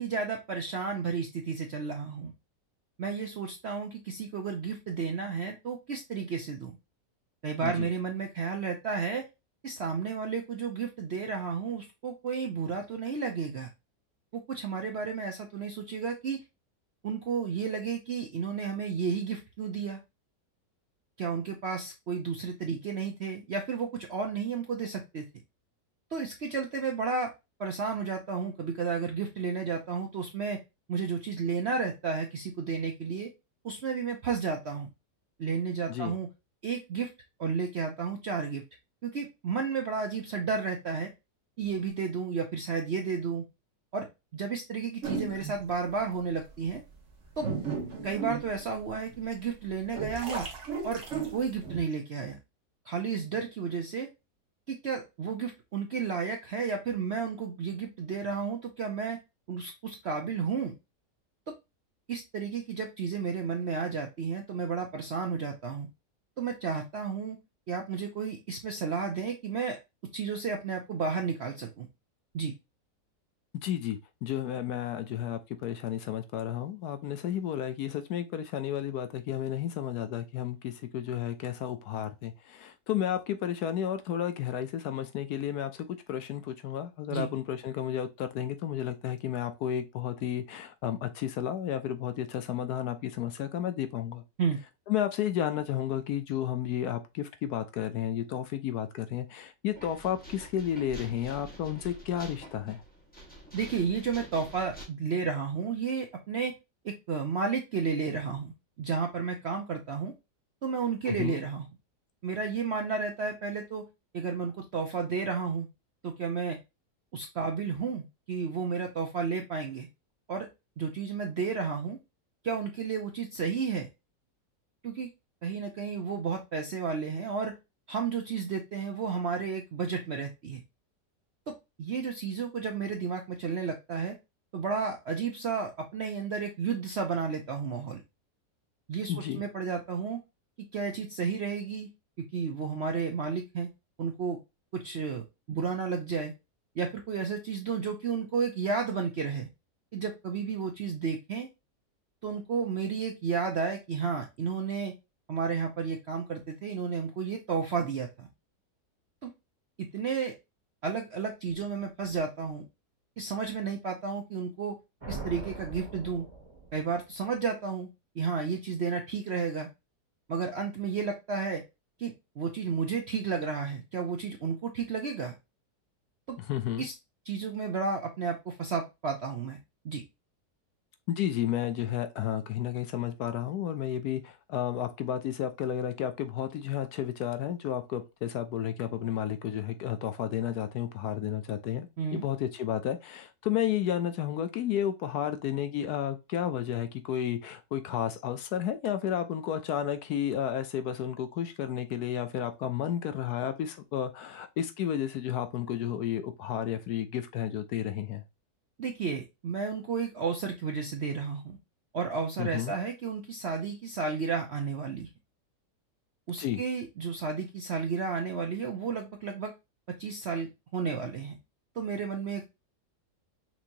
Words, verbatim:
कि ज़्यादा परेशान भरी स्थिति से चल रहा हूँ। मैं ये सोचता हूँ कि किसी को अगर गिफ्ट देना है तो किस तरीके से दूँ? कई बार जी। मेरे मन में ख़्याल रहता है कि सामने वाले को जो गिफ्ट दे रहा हूँ उसको कोई बुरा तो नहीं लगेगा। वो कुछ हमारे बारे में ऐसा तो नहीं सोचेगा कि उनको ये लगे कि इन्होंने हमें ये ही गिफ्ट क्यों दिया? क्या उनके पास कोई दूसरे तरीके नहीं थे या फिर वो कुछ और नहीं हमको दे सकते थे? तो इसके चलते मैं बड़ा परेशान हो जाता हूँ। कभी-कदा अगर गिफ्ट लेने जाता हूँ तो उसमें मुझे जो चीज़ लेना रहता है किसी को देने के लिए, उसमें भी मैं फँस जाता हूँ। लेने जाता जी। हूँ एक गिफ्ट और लेके आता हूँ चार गिफ्ट, क्योंकि मन में बड़ा अजीब-सा डर रहता है कि ये भी दे दूँ या फिर शायद ये दे दूँ। और जब इस तरीके की चीज़ें मेरे साथ बार-बार होने लगती हैं, तो कई बार तो ऐसा हुआ है कि मैं गिफ्ट लेने गया हूँ और कोई गिफ्ट नहीं लेके आया। खाली इस डर की वज़ह से कि क्या वो गिफ्ट उनके लायक है या फिर मैं उनको ये गिफ्ट दे रहा हूँ तो क्या मैं उस उस काबिल हूँ? तो इस तरीके की जब चीज़ें मेरे मन में आ जाती हैं तो मैं बड़ा परेशान हो जाता हूँ। तो मैं चाहता हूँ कि आप मुझे कोई इसमें सलाह दें कि मैं उस चीज़ों से अपने आप को बाहर निकाल सकूँ। जी। जी, जी। जो है मैं जो है आपकी परेशानी समझ पा रहा हूँ। आपने सही बोला है कि ये सच में एक परेशानी वाली बात है कि हमें नहीं समझ आता कि हम किसी को जो है कैसा उपहार दें। तो मैं आपकी परेशानी और थोड़ा गहराई से समझने के लिए मैं आपसे कुछ प्रश्न पूछूँगा। अगर आप जी। उन प्रश्न का मुझे उत्तर देंगे तो मुझे लगता है कि मैं आपको एक बहुत ही अम, अच्छी सलाह या फिर बहुत ही अच्छा समाधान आपकी समस्या का मैं दे पाऊँगा। हुँ। तो मैं आपसे ये जानना चाहूँगा कि जो हम ये आप गिफ्ट की बात कर रहे हैं, ये तोहफ़े की बात कर रहे हैं, ये तोहफ़ा आप किसके लिए ले रहे हैं या आपका उनसे क्या रिश्ता है? देखिए, ये जो मैं तोहफ़ा ले रहा हूँ, ये अपने एक मालिक के लिए ले रहा हूँ। जहाँ पर मैं काम करता हूँ, तो मैं उनके हुँ, लिए ले हुँ। रहा हूँ। मेरा ये मानना रहता है पहले तो कि अगर मैं उनको तोहफ़ा दे रहा हूँ, तो क्या मैं उस काबिल हूँ कि वो मेरा तोहफ़ा ले पाएँगे? और जो चीज़ मैं दे रहा हूँ, क्या उनके लिए वो चीज़ सही है? क्योंकि कहीं न कहीं वो बहुत पैसे वाले हैं और हम जो चीज़ देते हैं, वो हमारे एक बजट में रहती है। तो ये जो चीज़ों को जब मेरे दिमाग में चलने लगता है, तो बड़ा अजीब-सा अपने ही अंदर एक युद्ध-सा बना लेता हूँ माहौल। ये सोच जी। में पड़ जाता हूँ कि क्या ये चीज़ सही रहेगी? क्योंकि वो हमारे मालिक हैं, उनको कुछ बुरा ना लग जाए या फिर कोई ऐसा चीज़ दूँ जो कि उनको एक याद बन के रहे, कि जब कभी भी वो चीज़ देखें, तो उनको मेरी एक याद आए कि हाँ, इन्होंने हमारे यहाँ पर ये काम करते थे, इन्होंने हमको ये तोहफ़ा दिया था। तो इतने अलग-अलग चीज़ों में मैं फँस जाता हूँ कि समझ में नहीं पाता हूँ कि उनको किस तरीके का गिफ्ट दूँ। कई बार तो समझ जाता हूँ कि हाँ, ये चीज़ देना ठीक रहेगा, मगर अंत में ये लगता है कि वो चीज़ मुझे ठीक लग रहा है, क्या वो चीज़ उनको ठीक लगेगा? तो हुँ, हुँ। इस चीज़ों में बड़ा अपने आप को फँसा पाता हूँ मैं। जी। जी, जी, मैं जो है हाँ, कहीं न कहीं समझ पा रहा हूँ और मैं ये भी अ, आपकी बात से आपको लग रहा है कि आपके बहुत ही जो है अच्छे विचार हैं, जो आपको जैसा आप बोल रहे हैं कि आप अपने मालिक को जो है अ, तोहफ़ा देना चाहते हैं, उपहार देना चाहते हैं। ये हुँ। बहुत ही अच्छी बात है। तो मैं ये जानना चाहूँगा कि ये उपहार देने की अ, क्या वजह है कि कोई कोई ख़ास अवसर है या फिर आप उनको अचानक ही अ, ऐसे बस उनको खुश करने के लिए या फिर आपका मन कर रहा है, आप इस अ, इसकी वजह से जो है आप उनको जो ये उपहार या फिर ये गिफ्ट है जो दे रहे हैं? देखिए, मैं उनको एक अवसर की वजह से दे रहा हूँ और अवसर हुँ, हुँ। ऐसा है कि उनकी शादी की सालगिरह आने वाली है। जी। उसके जो शादी की सालगिरह आने वाली है, वो लगभग-लगभग पच्चीस साल होने वाले हैं। तो मेरे मन में एक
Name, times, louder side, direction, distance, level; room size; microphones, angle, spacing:
voice 1, 0.0-2.3 3.0-6.8 7.4-9.2 9.6-13.7 14.3-16.4 17.0-20.0 21.2-25.2 26.1-27.3 27.6-30.6 30.9-33.3 33.6-34.9 35.4-36.3 36.6-37.1 37.4-38.6 39.0-41.1 41.6-43.4 43.9-44.1 44.3-46.8 47.4-47.5 48.0-50.5 50.8-51.0 51.3-52.4 52.9-54.1 54.7-59.2 59.5-60.7 61.5-61.6 62.1-65.9 66.4-67.4 67.7-69.8 70.1-71.9 72.3-72.5 87.1-87.3 94.4-94.6 103.5-106.5 106.8-110.1 110.6-111.7 112.2-113.8 114.1-115.7 116.0-116.6 117.1-119.9 120.3-120.5 120.8-122.0 122.4-123.9 124.8-125.1 125.4-127.5 127.9-130.6 131.5-134.2 134.5-138.0 138.9-140.2 140.7-141.9 142.3-143.7 144.0-144.4 144.7-146.3 146.8-149.5 149.9-151.5 152.2-154.9 155.3-158.3 159.2-159.3 159.8-160.3 160.8-162.7 163.2-164.8 165.1-166.3 166.7-167.9 168.2-169.7 170.3-171.6 172.0-175.3 176.3-176.4 176.8-176.9 177.3-179.6 179.8-180.0 192.0-192.2 208.8-211.6 211.9-215.1 216.3-219.5 219.9-221.4 221.8-222.5, right 5 dB, 65° right, 0.6 m, -32 dB
sound 1, 45.0-45.7 46.4-46.5 47.1-49.2 49.7-51.8, right 5 dB, 45° right, 1.4 m, -35 dB
voice 2, 73.6-94.2 94.9-102.8 111.1-111.4 139.1-139.4 176.4-176.9 181.1-208.2 212.4-212.7 216.4-216.6, left 10 dB, 70° left, 1.0 m, -32 dB
sound 2, 99.7-104.8, equal, 5° left, 1.2 m, -47 dB
sound 3, 165.0-167.0, right 2 dB, 20° right, 1.5 m, -41 dB
5.9 x 2.9 x 2.6 m
omnidirectional pair, 1.9 m